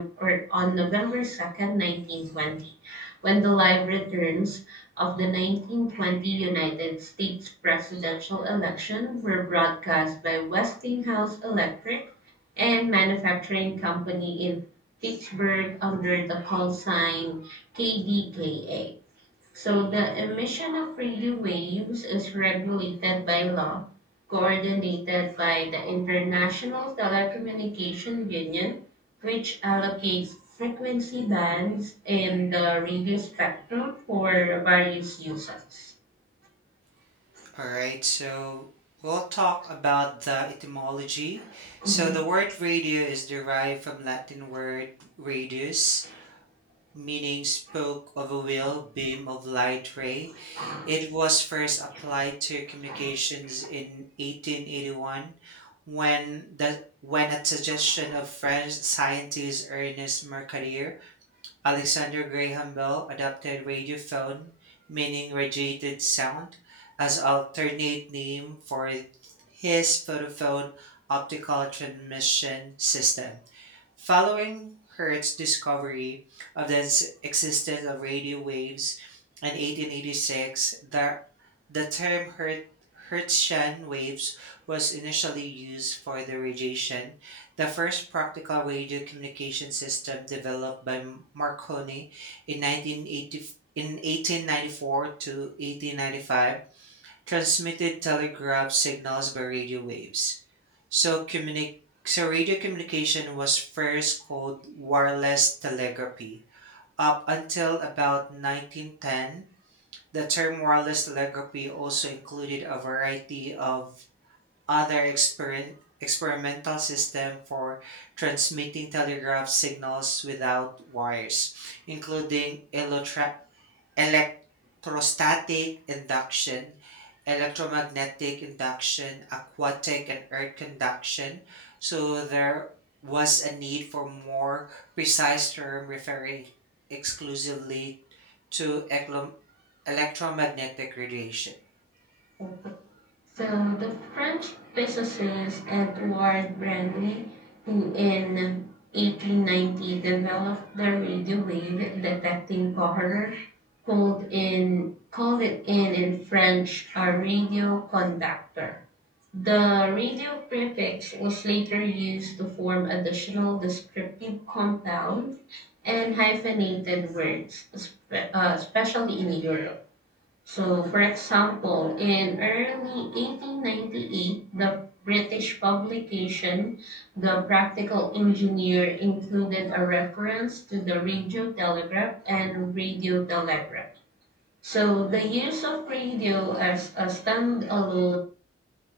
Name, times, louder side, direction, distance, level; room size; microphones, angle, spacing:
voice 1, 0.0-12.0 12.6-14.6 15.0-18.9 19.5-23.8 24.3-28.8 29.2-35.9 41.8-42.2 48.6-48.7 50.3-50.9 52.9-53.1 142.4-142.7 143.4-148.7 148.9-153.5 153.8-158.8 159.3-169.8 170.5-183.8 184.6-188.2, right 1 dB, 50° right, 1.0 m, -27 dB
voice 2, 37.5-38.6 39.0-44.9 45.2-46.4 46.9-61.1 61.6-69.0 69.5-81.2 81.7-82.6 83.0-93.5 93.8-100.3 100.9-101.7 102.0-109.4 110.1-113.9 114.7-115.7 116.0-123.3 124.0-124.2 124.8-132.6 133.0-136.5 137.0-137.9 138.5-139.3 139.9-141.5, right 3 dB, 80° right, 0.5 m, -29 dB
3.3 x 2.3 x 3.0 m
head